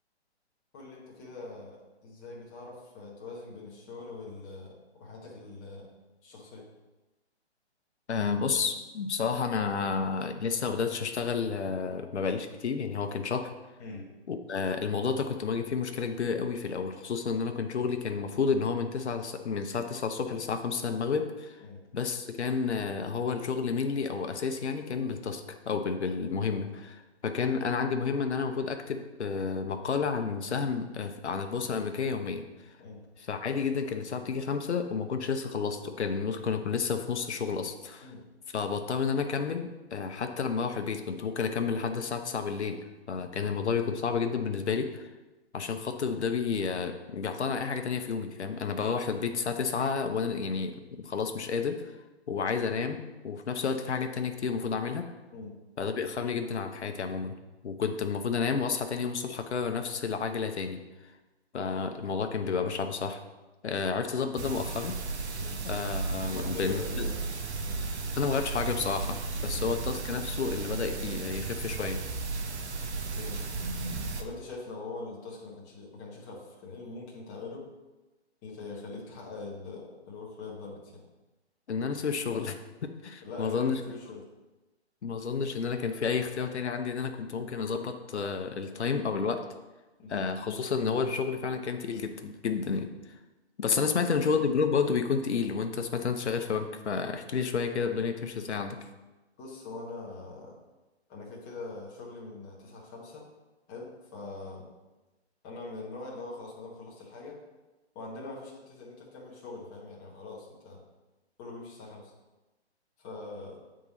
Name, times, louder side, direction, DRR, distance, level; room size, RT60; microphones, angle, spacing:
voice 1, 0.7-5.9 6.2-6.7 13.8-14.1 21.6-21.8 32.8-33.0 38.0-38.2 55.3-55.5 65.4-65.6 66.2-67.2 69.5-69.7 73.2-73.4 74.2-77.7 78.4-81.0 83.2-84.3 90.0-90.2 93.8-94.0 99.4-100.6 101.1-103.2 103.7-104.7 105.4-107.4 107.9-110.8 111.4-112.1 113.0-113.6, left 3 dB, 15° left, -4 dB, 0.9 m, -43 dB
voice 2, 8.1-13.5 14.3-21.6 21.9-32.5 33.2-38.0 38.5-45.1 45.5-51.8 52.3-55.1 55.8-57.3 57.6-60.8 61.5-63.2 63.6-64.9 65.6-67.1 68.2-69.2 69.4-72.0 81.7-83.8 85.0-89.4 90.1-92.9 93.6-98.8, left 5 dB, 80° left, 6 dB, 0.8 m, -31 dB
sound 1, 64.4-74.2, right 4 dB, 80° right, 0.9 m, -34 dB
8.4 x 3.7 x 4.1 m, 1.1 s
hypercardioid pair, 160°, 34 cm